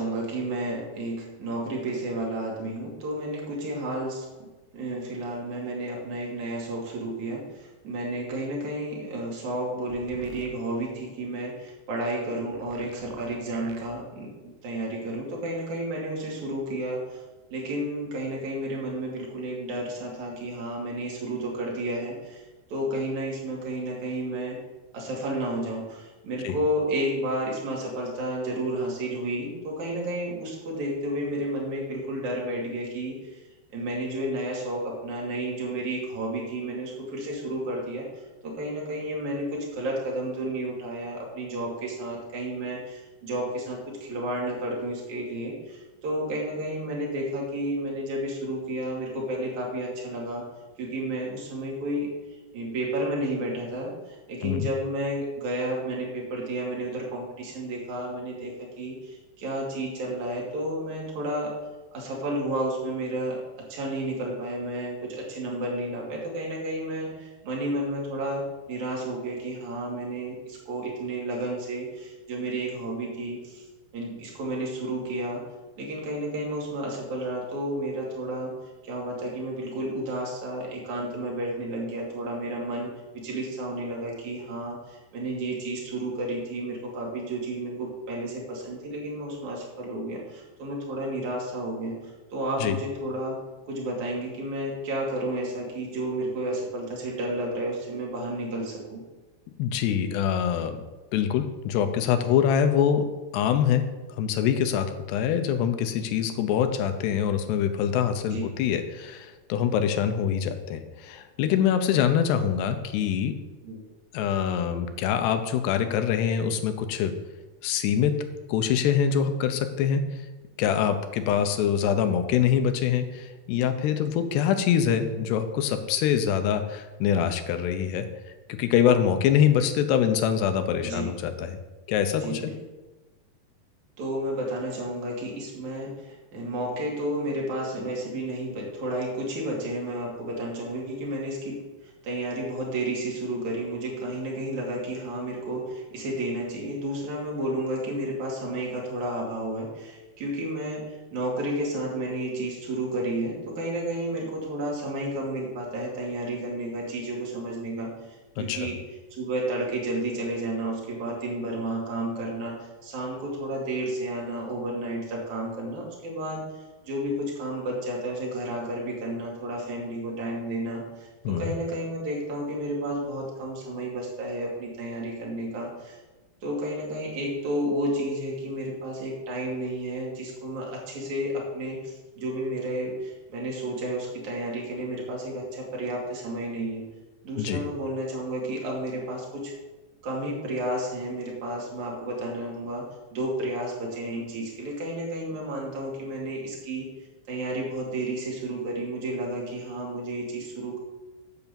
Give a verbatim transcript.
कहूँगा कि मैं एक नौकरी पेशे वाला आदमी हूँ, तो मैंने कुछ ही हाल स अ, फिलहाल में मैंने अपना एक नया शौक शुरू किया। मैंने कहीं न कहीं अ, शौक बोलेंगे मेरी एक हॉबी थी कि मैं पढ़ाई करूँ और एक सरकारी एग्ज़ाम का उम, तैयारी करूँ, तो कहीं न कहीं मैंने उसे शुरू किया। लेकिन कहीं न कहीं मेरे मन में बिल्कुल एक डर-सा था कि हाँ, मैंने ये शुरू तो कर दिया है, तो कहीं न इसमें कहीं न कहीं मैं असफल ना हो जाऊँ। मेरे जी, को एक बार इसमें असफलता ज़रूर हासिल हुई, तो कहीं न कहीं उसको देखते हुए मेरे मन में एक बिल्कुल डर बैठ गया कि मैंने जो ये नया शौक अपना नई जो मेरी एक हॉबी थी, मैंने उसको फिर से शुरू कर दिया। तो कहीं न कहीं ये मैंने कुछ गलत कदम तो नहीं उठाया अपनी जॉब के साथ, कहीं मैं जॉब के साथ कुछ खिलवाड़ ना कर दूँ इसके लिए। तो कहीं न कहीं मैंने देखा कि मैंने जब ये शुरू किया, मेरे को पहले काफ़ी अच्छा लगा क्योंकि मैं उस समय कोई ए, पेपर में नहीं बैठा था। लेकिन हुँ, जब मैं गया, मैंने पेपर दिया, मैंने उधर कॉम्पिटिशन देखा, मैंने देखा कि क्या चीज़ चल रहा है, तो मैं थोड़ा असफल हुआ उसमें, मेरा अच्छा नहीं निकल पाया, मैं कुछ अच्छे नंबर नहीं ला पाया। तो कहीं न कहीं मैं मन ही मन में थोड़ा निराश हो गया कि हाँ, मैंने इसको इतने लगन से जो मेरी एक हॉबी थी, इन इसको मैंने शुरू किया, लेकिन कहीं न कहीं मैं उसमें असफल रहा। तो मेरा थोड़ा क्या हुआ था कि मैं बिल्कुल उदास-सा एकांत में बैठने लग गया, थोड़ा मेरा मन विचलित-सा होने लगा कि हाँ, मैंने ये चीज़ शुरू करी थी, मेरे को काफ़ी जो चीज़ मेरे को पहले से पसंद थी, लेकिन मैं उसमें असफल हो गया। तो मैं थोड़ा निराश-सा हो गया। तो आप जी। मुझे थोड़ा कुछ बताएँगे कि मैं क्या करूँ ऐसा कि जो मेरे को असफलता से डर लग रहा है, उससे मैं बाहर निकल सकूँ? जी अ, बिल्कुल, जो आपके साथ हो रहा है वो आम है, हम सभी के साथ होता है। जब हम किसी चीज़ को बहुत चाहते हैं और उसमें विफलता हासिल जी। होती है, तो हम परेशान हो ही जाते हैं। लेकिन मैं आपसे जानना चाहूँगा कि अ, क्या आप जो कार्य कर रहे हैं उसमें कुछ सीमित कोशिशें हैं जो आप कर सकते हैं? क्या आपके पास ज़्यादा मौके नहीं बचे हैं? या फिर वो क्या चीज़ है जो आपको सबसे ज़्यादा निराश कर रही है? क्योंकि कई बार मौके नहीं बचते तब इंसान ज़्यादा परेशान हो जी, जाता है। क्या ऐसा जी, कुछ है? जी। तो मैं बताना चाहूँगा कि इसमें अ, मौके तो मेरे पास वैसे भी नहीं ब थोड़ा ही कुछ ही बचे हैं, मैं आपको बताना चाहूँगा क्योंकि मैंने इसकी तैयारी बहुत देरी से शुरू करी। मुझे कहीं न कहीं लगा कि हाँ, मेरे को इसे देना चाहिए। दूसरा मैं बोलूँगा कि मेरे पास समय का थोड़ा अभाव है, क्योंकि मैं नौकरी के साथ मैंने ये चीज़ शुरू करी है, तो कहीं न कहीं मेरे को थोड़ा समय कम मिल पाता है तैयारी करने का, चीज़ों को समझने का। क्योंकि अच्छा। सुबह तड़के जल्दी चले जाना, उसके बाद दिन भर वहाँ काम करना, शाम को थोड़ा देर से आना, ओवरनाइट तक काम करना, उसके बाद जो भी कुछ काम बच जाता है उसे घर आकर भी करना, थोड़ा फैमिली को टाइम देना। तो कहीं न हुँ, कहीं मैं देखता हूँ कि मेरे पास बहुत कम समय बचता है अपनी तैयारी करने का। तो कहीं न कहीं एक तो वो चीज़ है कि मेरे पास एक टाइम नहीं है जिसको मैं अच्छे से अपने जो भी मेरे मैंने सोचा है उसकी तैयारी के लिए मेरे पास एक अच्छा पर्याप्त समय नहीं है। दूसरा जी। मैं बोलना चाहूँगा कि अब मेरे पास कुछ कम ही प्रयास हैं मेरे पास, मैं आपको बताना चाहूँगा दो प्रयास बचे हैं इन चीज़ के लिए। कहीं न कहीं मैं मानता हूँ कि मैंने इसकी तैयारी बहुत देरी से शुरू करी। मुझे लगा कि हाँ, मुझे ये चीज़ शुरू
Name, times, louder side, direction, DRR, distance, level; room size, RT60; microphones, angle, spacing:
voice 1, 0.0-4.5 4.7-17.2 17.5-22.4 22.7-24.6 24.9-33.4 33.7-50.4 50.8-52.1 52.5-61.5 61.9-63.4 63.7-68.4 68.7-73.6 73.9-75.4 75.8-78.5 78.8-92.0 92.3-93.4 93.7-99.0 108.3-108.5 113.6-113.8 130.8-131.1 132.2-132.6 134.0-141.6 141.8-158.8 159.2-176.0 176.4-186.8 187.2-189.5 190.0-192.8 193.1-196.9 197.3-200.8, right 1 dB, 50° right, -2 dB, 3.6 m, -31 dB
sound 1, 9.9-10.6 12.5-13.9, right 7 dB, 90° right, 3.1 m, -46 dB
voice 2, 99.6-100.8 101.1-103.1 103.3-113.3 114.1-117.1 117.6-118.1 118.5-120.0 120.6-128.1 128.5-131.6 131.9-132.5 158.4-158.7 171.3-171.6 187.4-187.6, left 8 dB, 85° left, 8 dB, 3.0 m, -24 dB
8.3 x 8.2 x 7.0 m, 1.2 s
omnidirectional pair, 4.7 m